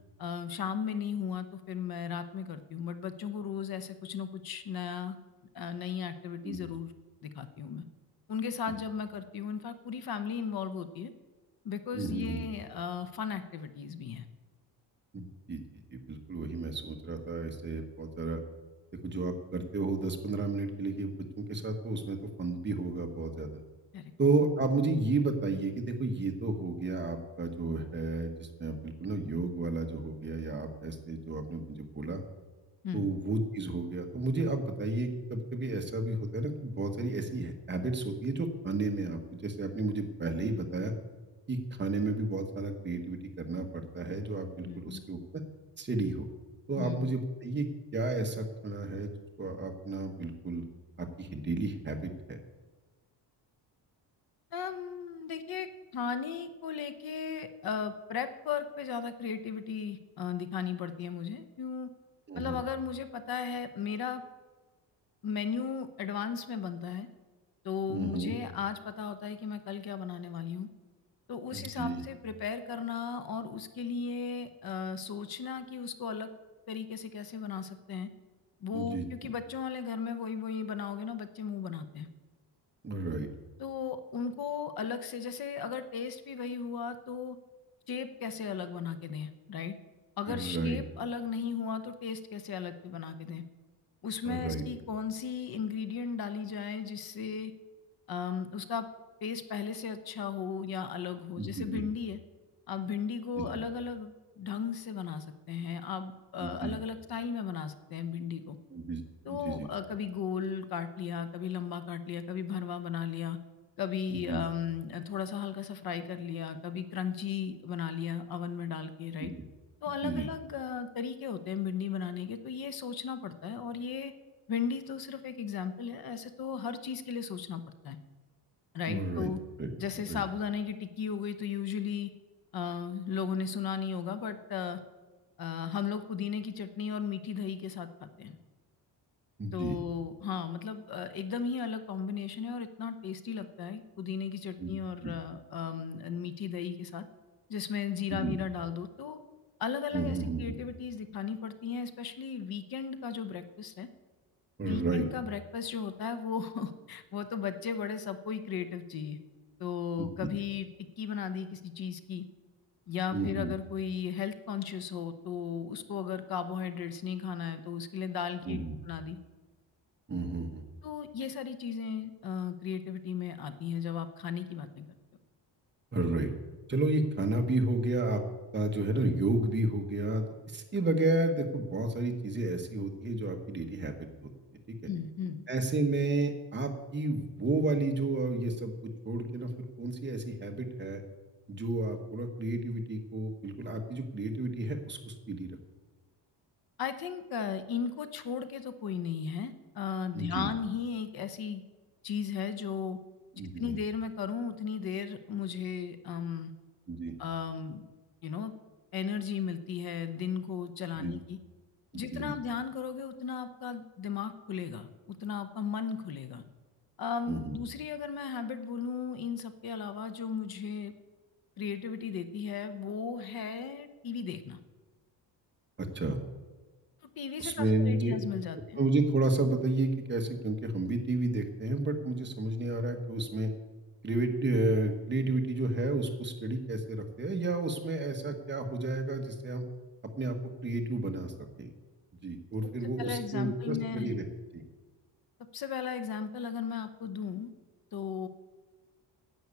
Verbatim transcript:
अ, शाम में नहीं हुआ तो फिर मैं रात में करती हूँ, बट बच्चों को रोज़ ऐसे कुछ ना कुछ नया अ, नई एक्टिविटी ज़रूर दिखाती हूँ मैं। उनके साथ जब मैं करती हूँ, इनफैक्ट पूरी फैमिली इन्वॉल्व होती है, हुँ, बिकॉज़ हुँ। ये अ, फन एक्टिविटीज़ भी हैं। जी, जी, जी। बिल्कुल वही मैं सोच रहा था, ऐसे बहुत ज़्यादा देखो जो आप करते हो दस पंद्रह मिनट के लिए कि बच्चों के साथ, तो उसमें तो फ़न भी होगा बहुत ज़्यादा। करेक्ट। तो आप मुझे ये बताइए कि देखो ये तो हो गया आपका जो है जिसमें आप बिल्कुल ना योग वाला जो हो गया, या आप ऐसे जो आपने मुझे बोला, तो हुँ, वो चीज़ हो गया। तो मुझे आप बताइए कि कभी-कभी ऐसा भी होता है ना कि बहुत सारी ऐसी हैबिट्स होती है जो खाने में आपको, जैसे आपने मुझे पहले ही बताया कि खाने में भी बहुत सारा क्रिएटिविटी करना पड़ता है, जो आप बिल्कुल हुँ, उसके ऊपर स्टेडी हो। तो आप हुँ। मुझे बताइए क्या ऐसा खाना है जिसको आप ना बिल्कुल आपकी डेली हैबिट है? अम, देखिए, खाने को लेके अ, प्रेप वर्क पे ज़्यादा क्रिएटिविटी अ, दिखानी पड़ती है मुझे। क्यों? हुँ, मतलब हुँ। अगर मुझे पता है मेरा मेन्यू एडवांस में बनता है, तो हुँ, हुँ। मुझे आज पता होता है कि मैं कल क्या बनाने वाली हूँ। तो उस हिसाब जी। से प्रिपेयर करना और उसके लिए अ, सोचना कि उसको अलग तरीके से कैसे बना सकते हैं, वो जी, क्योंकि जी। बच्चों वाले घर में वही-वही बनाओगे ना, बच्चे मुँह बनाते हैं। राइट। तो उनको अलग से, जैसे अगर टेस्ट भी वही हुआ तो शेप कैसे अलग बना के दें, राइट? अगर शेप राइट, अलग नहीं हुआ तो टेस्ट कैसे अलग से बना के दें? उसमें राइट। ऐसी कौन-सी इंग्रीडिएंट डाली जाए जिससे अम, उसका टेस्ट पहले से अच्छा हो या अलग हो? जी, जैसे जी। भिंडी है, आप भिंडी को जी, जी। अलग-अलग ढंग से बना सकते हैं, आप अ, जी, अलग-अलग स्टाइल में बना सकते हैं भिंडी को। जी, जी, तो जी। अ, कभी गोल काट लिया, कभी लंबा काट लिया, कभी भरवा बना लिया, कभी जी, अम, थोड़ा-सा हल्का-सा फ्राई कर लिया, कभी क्रंची बना लिया ओवन में डाल के, जी, राइट? जी। तो जी, जी। अलग-अलग अ, तरीके होते हैं भिंडी बनाने के, तो ये सोचना पड़ता है, और ये भिंडी तो सिर्फ़ एक एग्ज़ाम्पल है, ऐसे तो हर चीज़ के लिए सोचना पड़ता है, राइट? राइट, तो राइट, जैसे राइट। साबूदाने की टिक्की हो गई, तो यूजुअली अ, लोगों ने सुना नहीं होगा, बट अ, अ, हम लोग पुदीने की चटनी और मीठी दही के साथ खाते हैं। जी। तो हाँ, मतलब अ, एकदम ही अलग कॉम्बिनेशन है और इतना टेस्टी लगता है पुदीने की चटनी और जी, अ, अम, मीठी दही के साथ, जिसमें जी। जीरा-वीरा डाल दो। तो अलग-अलग हुँ, हुँ, ऐसी हुँ। क्रिएटिविटीज़ दिखानी पड़ती हैं, स्पेशली वीकेंड का जो ब्रेकफ़ास्ट है, वीकेंड राइट। का ब्रेकफ़ास्ट जो होता है वो वो तो बच्चे-बड़े सबको ही क्रिएटिव चाहिए। तो जी। कभी टिक्की बना दी किसी चीज़ की, या हुँ, फिर हुँ, अगर कोई हेल्थ कॉन्शियस हो तो उसको अगर कार्बोहाइड्रेट्स नहीं खाना है तो उसके लिए दाल की हुँ, इडली बना दी। हुँ, हुँ, हुँ। तो ये सारी चीज़ें अ, क्रिएटिविटी में आती हैं जब आप खाने की बातें करते हो। राइट। चलो ये खाना भी हो गया, आपका जो है ना योग भी हो गया, तो इसके बगैर देखो बहुत सारी चीज़ें ऐसी होती है जो आपकी डेली हैबिट होती है, ठीक है? हुँ, हुँ। ऐसे में आपकी वो वाली जो अ, ये सब कुछ छोड़ के ना फिर कौन-सी ऐसी हैबिट है, जो आपको ना क्रिएटिविटी को बिल्कुल आपकी जो क्रिएटिविटी है उसको स्टेडी रख। आई थिंक अ, इनको छोड़ के तो कोई नहीं है। अ, जी। ध्यान ही एक ऐसी चीज़ है जो जितनी जी, देर मैं करूँ उतनी देर मुझे अम जी, अम, यू नो एनर्जी मिलती है दिन को जी, चलाने की। जितना जी। आप ध्यान करोगे उतना आपका दिमाग खुलेगा, उतना आपका मन खुलेगा। अम, हुँ, हुँ। दूसरी अगर मैं हैबिट बोलूँ इन सब के अलावा जो मुझे क्रिएटिविटी देती है, वो है टीवी देखना। अच्छा। तो टीवी से उसमें काफ़ी मुझे आइडियाज़ मिल जाते हैं। उसमें मुझे थोड़ा-सा बताइए कि कैसे, क्योंकि हम भी टीवी देखते हैं बट मुझे समझ नहीं आ रहा है कि उसमें क्रिएट अ, क्रिएटिविटी जो है उसको स्टडी कैसे रखते हैं, या उसमें ऐसा क्या हो जाएगा जिससे हम अपने आप को क्रिएटिव बना सकें? जी, और फिर सबसे वो पहला उसके एग्ज़ाम्पल ऊपर मैं स्टडी रहे। जी। सबसे पहला एग्ज़ाम्पल अगर मैं आपको दूँ, तो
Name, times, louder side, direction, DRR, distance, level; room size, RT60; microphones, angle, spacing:
voice 1, 0.2-5.2 5.5-6.9 7.2-7.8 8.3-11.1 11.6-14.3 23.9-24.1 32.8-33.1 44.6-45.0 46.8-47.1 54.5-55.7 55.9-61.9 62.4-64.2 65.2-67.1 67.6-70.7 71.3-76.3 76.7-78.1 78.6-82.1 83.6-87.4 87.9-89.7 90.2-93.4 94.0-97.5 98.1-98.9 99.2-102.2 102.7-108.6 109.2-113.4 113.8-119.3 119.8-124.1 124.5-128.0 128.7-129.4 129.8-132.1 132.5-134.8 135.4-138.4 139.5-147.0 147.5-149.2 149.6-153.9 154.6-159.2 159.6-160.7 161.0-162.3 162.9-169.2 170.8-174.9 184.9-185.5 196.8-201.6 202.0-203.0 203.6-206.5 207.2-207.8 208.2-208.5 208.9-211.4 211.9-216.4 217.0-220.9 221.6-224.6 227.2-228.8 243.0-244.1 245.5-247.5 247.9-248.3, left 7 dB, 55° left, 11 dB, 0.9 m, -36 dB
voice 2, 11.9-12.4 15.1-18.4 19.0-23.5 24.2-32.2 32.9-40.9 41.5-45.4 45.8-46.3 46.7-47.7 47.9-49.1 49.4-50.6 51.0-52.4 62.3-62.6 67.9-68.3 71.5-72.0 78.7-79.0 82.8-83.3 90.3-90.8 94.2-94.6 101.4-101.8 103.4-103.5 106.4-106.7 108.7-109.7 114.1-114.4 119.2-119.3 120.0-120.3 128.9-129.3 129.6-129.7 130.1-130.2 139.4-139.8 144.6-144.7 145.0-145.1 148.1-148.4 149.9-150.5 154.6-155.0 160.0-160.3 163.1-163.5 168.5-168.7 170.1-170.6 175.9-176.3 176.7-178.2 178.5-184.3 184.7-184.8 185.5-188.7 189.0-189.5 189.8-191.0 191.5-195.5 200.1-200.5 203.4-203.7 206.9-207.1 211.0-211.1 212.1-212.3 217.3-217.6 225.8-226.2 227.4-228.1 228.8-233.5 234.0-239.6 240.2-240.4 240.6-241.3 241.6-241.7 242.2-244.2 244.5-244.6, right 2 dB, 25° right, 5 dB, 1.3 m, -32 dB
10.5 x 8.1 x 8.3 m, 1.3 s
cardioid pair, 150°, 44 cm